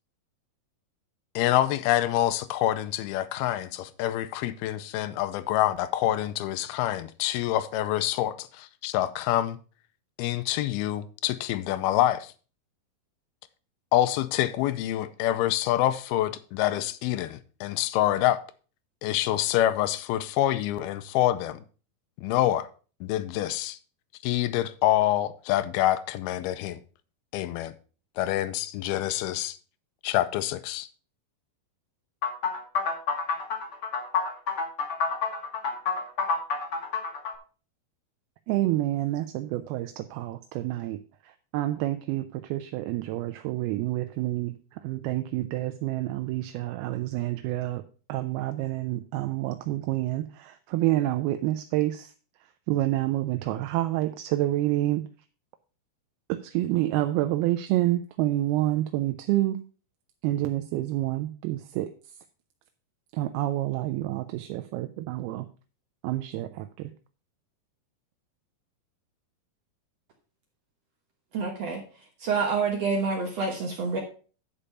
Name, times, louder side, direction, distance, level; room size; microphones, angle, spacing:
voice 1, 1.4-9.6 10.2-12.3 13.9-18.4 19.0-21.6 22.2-22.7 23.0-23.8 24.2-26.8 27.3-27.7 28.2-29.6 30.0-30.9, left 13 dB, 80° left, 2.5 m, -26 dB
sound 1, 32.2-37.3, left 5 dB, 55° left, 1.7 m, -28 dB
voice 2, 38.5-47.8 48.1-52.1 52.7-55.1 56.3-59.6 60.2-61.9 63.1-65.5 66.0-66.9, right 15 dB, 85° right, 2.5 m, -28 dB
voice 3, 71.3-71.8 72.2-74.0, right 4 dB, 60° right, 1.8 m, -27 dB
9.9 x 5.2 x 5.4 m
omnidirectional pair, 4.5 m